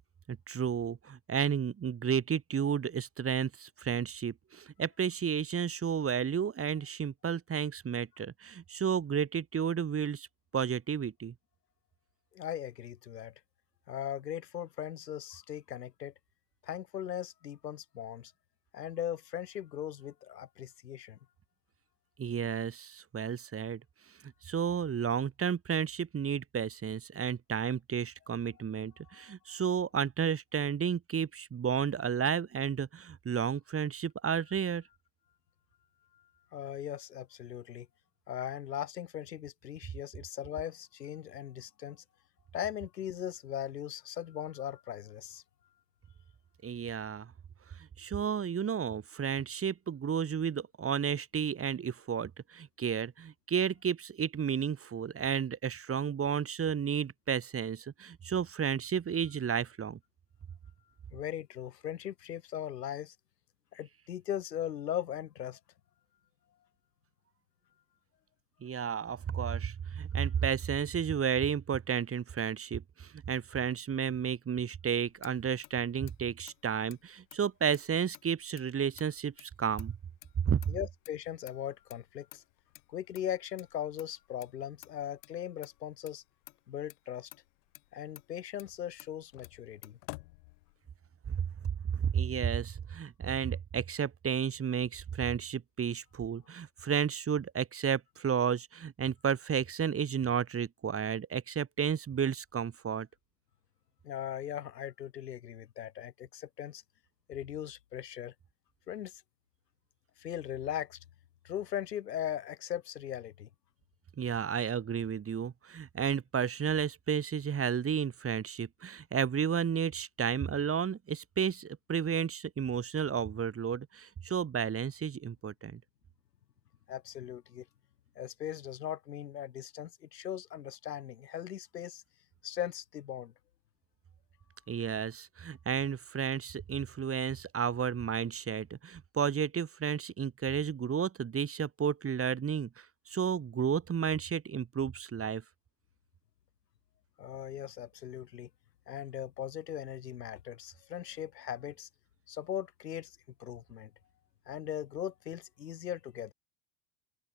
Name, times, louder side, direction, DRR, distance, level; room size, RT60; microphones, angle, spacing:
voice 1, 0.3-10.3 10.5-11.3 22.2-23.8 24.2-34.8 46.6-47.3 48.0-60.0 68.6-80.0 80.4-80.7 91.3-91.4 91.9-103.1 114.2-125.8 134.7-145.4, right 7 dB, 30° right, 2.6 m, -32 dB
voice 2, 12.3-13.3 13.9-16.1 16.6-18.3 18.7-21.2 29.0-29.3 36.5-37.9 38.3-42.0 42.5-45.4 61.1-63.1 63.7-65.6 80.7-82.4 82.9-86.2 86.7-87.3 87.9-90.0 104.0-106.8 107.3-108.3 108.9-109.2 110.2-111.0 111.4-113.5 126.9-127.6 128.1-132.0 132.4-133.3 147.2-148.5 148.9-151.9 152.3-153.9 154.5-156.3, left 10 dB, 85° left, 4.9 m, -39 dB
Motor vehicle (road), 74.8-91.1, left 24 dB, 65° left, 6.3 m, -55 dB
open air
hypercardioid pair, 80°, 48 cm